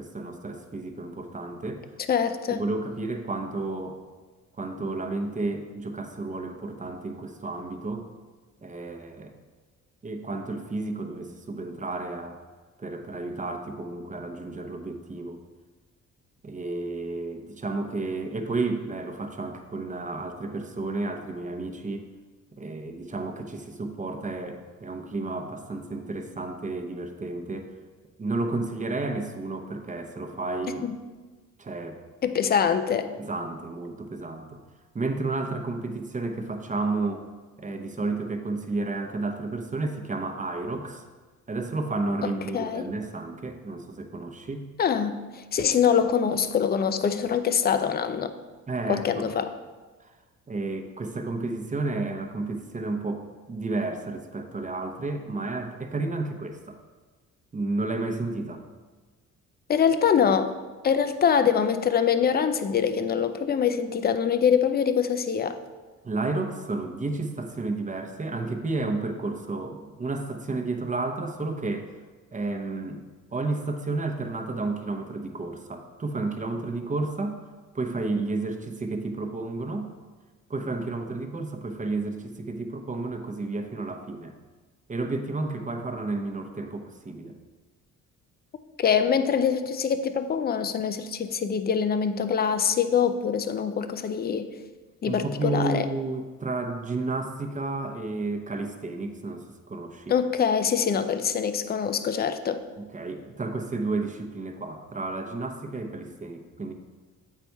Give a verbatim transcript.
questo è uno stress fisico importante. Certo. E volevo capire quanto, quanto la mente giocasse un ruolo importante in questo ambito eh, e quanto il fisico dovesse subentrare per, per aiutarti comunque a raggiungere l'obiettivo. E diciamo che, e poi beh, lo faccio anche con altre persone, altri miei amici, e diciamo che ci si supporta, è, è un clima abbastanza interessante e divertente. Non lo consiglierei a nessuno perché se lo fai, cioè, È pesante. pesante, molto pesante. Mentre un'altra competizione che facciamo, eh, di solito che consiglierei anche ad altre persone, si chiama Irox, e adesso lo fanno a Ok. Rimini Wellness anche, non so se conosci. Ah, sì, sì, no, lo conosco, lo conosco, ci sono anche stata un anno, Eh, qualche anno ecco. fa. E questa competizione è una competizione un po' diversa rispetto alle altre, ma è, è carina anche questa. Non l'hai mai sentita? In realtà no, in realtà devo ammettere la mia ignoranza e dire che non l'ho proprio mai sentita, non ho idea di- proprio di cosa sia. L'Irox sono dieci stazioni diverse, anche qui è un percorso, una stazione dietro l'altra, solo che ehm, ogni stazione è alternata da un chilometro di corsa. Tu fai un chilometro di corsa, poi fai gli esercizi che ti propongono, poi fai un chilometro di corsa, poi fai gli esercizi che ti propongono e così via fino alla fine. E l'obiettivo anche qua è farla nel minor tempo possibile. Ok, mentre gli esercizi che ti propongono sono esercizi di, di allenamento classico oppure sono un qualcosa di, di Un po' particolare? più tra ginnastica e calisthenics, non so se conosci. Ok, sì, sì, no, calisthenics conosco, certo. Ok, tra queste due discipline qua, tra la ginnastica e il calisthenics, quindi.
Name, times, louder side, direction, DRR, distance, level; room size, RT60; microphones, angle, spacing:
voice 1, 0.0-1.9 2.5-4.0 4.6-8.1 8.6-9.3 10.0-12.4 12.8-15.4 16.4-22.1 22.5-27.7 28.2-30.8 31.6-32.0 33.2-34.6 34.9-37.2 37.6-41.0 41.5-44.7 48.7-49.3 50.0-50.1 50.5-56.8 57.5-58.6 66.0-71.9 72.3-73.0 73.3-77.4 77.7-79.9 80.5-84.3 84.9-87.3 95.0-100.1 102.8-106.7, right 3 dB, 25° right, 5 dB, 0.8 m, -31 dB
voice 2, 2.1-2.6 30.8-31.0 32.2-33.1 42.2-42.9 44.8-48.3 48.9-49.5 59.7-60.5 60.8-65.6 88.8-94.5 95.0-95.9 100.1-102.6, left 7 dB, 30° left, 10 dB, 0.5 m, -24 dB
8.4 x 4.1 x 4.6 m, 1.4 s
cardioid pair, 90°, 30 cm